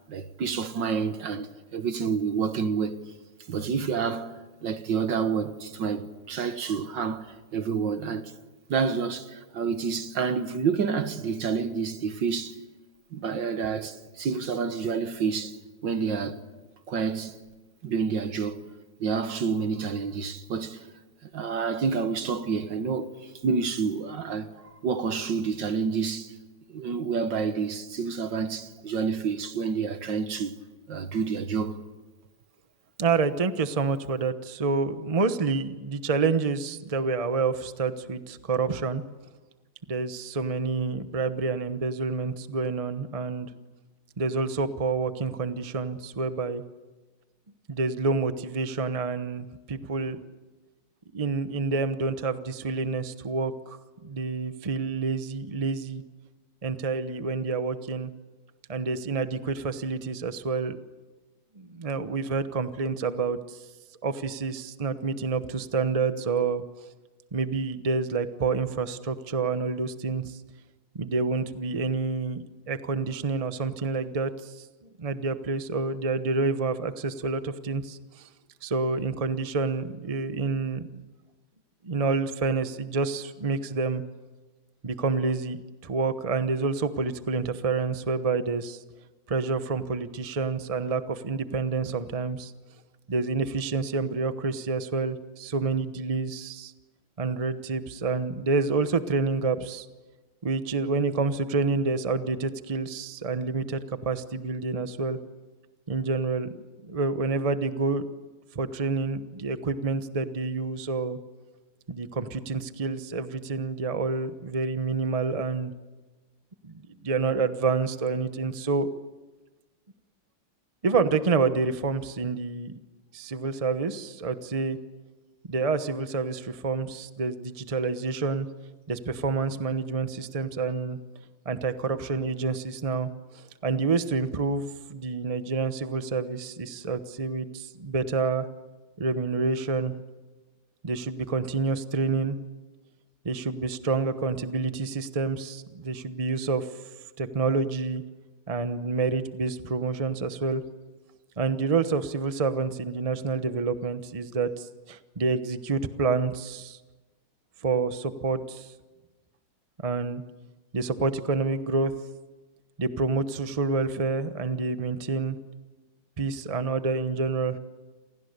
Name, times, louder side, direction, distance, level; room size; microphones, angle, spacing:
voice 1, 0.1-3.0 3.5-8.3 8.7-12.6 13.1-15.6 15.8-16.4 16.9-17.4 17.8-18.6 19.0-20.9 21.2-26.3 26.7-30.6 30.9-31.8, right 6 dB, 60° right, 1.9 m, -29 dB
voice 2, 33.0-39.0 39.9-43.5 44.2-46.6 47.7-50.2 51.1-56.0 56.6-58.1 58.7-60.8 61.5-63.6 64.0-66.6 67.3-70.4 70.9-74.7 75.0-78.3 78.6-81.0 81.8-84.0 84.8-88.8 89.3-92.5 93.1-96.7 97.2-99.9 100.4-105.2 105.9-106.5 106.8-108.0 108.5-111.2 111.9-115.7 116.6-118.9 120.8-122.7 123.1-124.8 125.5-128.5 128.9-131.0 131.4-138.5 139.0-139.9 140.8-142.4 143.2-146.7 147.2-148.0 148.5-150.6 151.4-156.8 157.6-158.7 159.8-160.2 160.7-161.9 162.8-165.4 166.2-167.6, right 4 dB, 30° right, 0.6 m, -28 dB
29.0 x 28.5 x 6.8 m
omnidirectional pair, 2.4 m